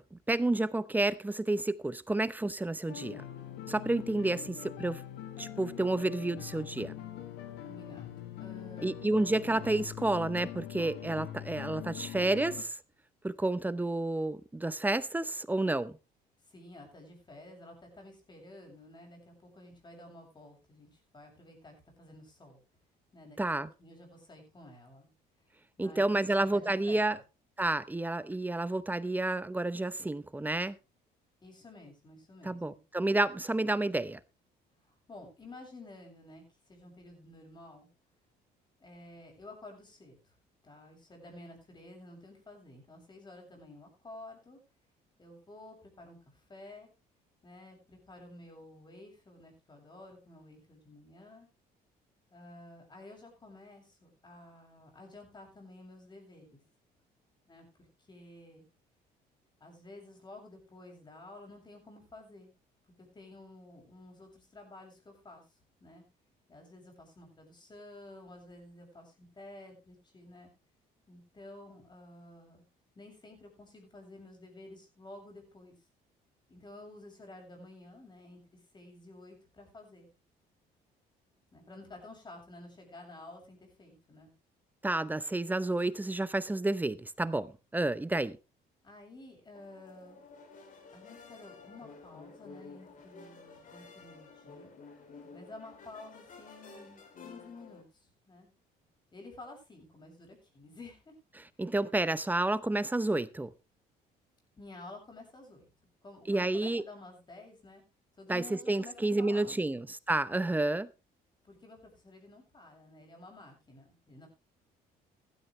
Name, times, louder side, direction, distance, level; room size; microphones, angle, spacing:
voice 1, 0.0-3.2 3.7-5.0 5.4-6.9 8.8-12.7 13.2-16.0 23.4-23.7 25.8-27.2 27.6-30.7 32.4-34.2 84.8-88.4 101.6-103.5 106.3-106.8 108.3-110.9, right 2 dB, 10° right, 0.8 m, -30 dB
sound 1, 2.9-12.6, left 11 dB, 80° left, 1.6 m, -43 dB
voice 2, 7.6-9.0 16.5-22.6 23.1-25.1 25.8-27.2 31.4-32.8 35.1-37.9 38.8-40.3 40.6-44.6 45.2-46.9 47.4-51.5 52.3-56.6 57.5-58.6 59.6-62.5 63.0-66.0 66.5-70.5 71.1-72.6 73.0-75.8 76.5-80.1 81.5-84.3 88.8-90.2 90.9-94.7 95.3-98.5 99.1-101.2 101.5-101.8 104.6-105.7 106.0-107.8 108.1-109.8 111.4-114.3, left 2 dB, 25° left, 7.4 m, -52 dB
sound 2, 89.5-97.8, left 4 dB, 50° left, 3.4 m, -52 dB
15.5 x 12.5 x 3.2 m
cardioid pair, 110°, 17 cm